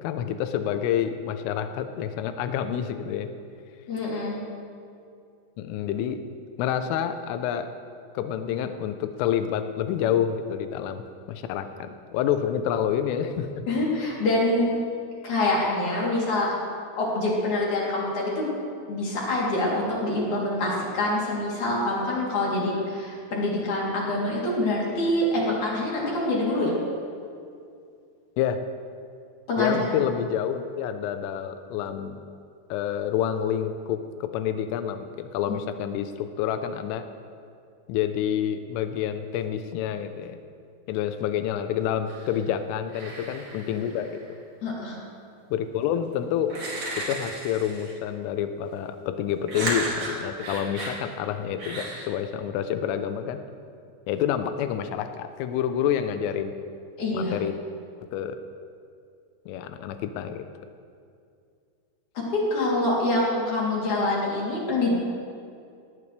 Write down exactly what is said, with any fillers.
Karena kita sebagai masyarakat yang sangat agamis gitu ya. Mm-hmm. Mm-hmm. Jadi merasa ada kepentingan untuk terlibat lebih jauh gitu di dalam masyarakat. Waduh, ini terlalu ini ya. Dan kayaknya misal objek penelitian kamu tadi tuh bisa aja untuk diimplementasikan. Semisal kamu kan kalau jadi pendidikan agama itu berarti emang arahnya nanti kamu jadi guru ya? Ya. Pengajar. Ya, mungkin lebih jauh ya ada dalam uh, ruang lingkup kependidikan lah mungkin. Kalau misalkan di struktural kan ada jadi bagian teknisnya gitu ya. Itu dan sebagainya nanti ke dalam kebijakan kan itu kan penting juga gitu. Kurikulum tentu itu hasil rumusan dari para petinggi-petinggi gitu. Nanti kalau misalkan arahnya itu kan sebagai samudera beragama kan, ya itu dampaknya ke masyarakat, ke guru-guru yang ngajarin iya. materi ke ya anak-anak kita gitu. Tapi kalau yang kamu jalani ini pendidik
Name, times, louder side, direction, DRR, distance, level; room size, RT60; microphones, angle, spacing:
voice 1, 0.0-3.3 5.6-6.3 6.6-7.7 8.1-13.6 28.4-28.7 29.6-32.2 32.7-37.1 37.9-40.4 40.9-44.4 45.5-46.6 46.9-53.4 54.1-56.6 57.1-57.6 58.1-58.4 59.5-60.5, left 9 dB, 80° left, 8 dB, 3.3 m, -28 dB
voice 2, 3.9-4.4 13.7-14.7 15.2-16.6 17.0-18.5 18.9-26.7 29.5-29.8 44.6-45.0 57.0-57.3 62.3-64.9, left 2 dB, 40° left, -5 dB, 4.0 m, -25 dB
sound 1, 42.1-42.5 42.9-44.3 45.8-45.9 46.5-48.1 49.5-51.0 51.6-52.1, right 2 dB, 40° right, 3.4 m, -34 dB
19.5 x 17.5 x 3.4 m, 2.4 s
omnidirectional pair, 5.8 m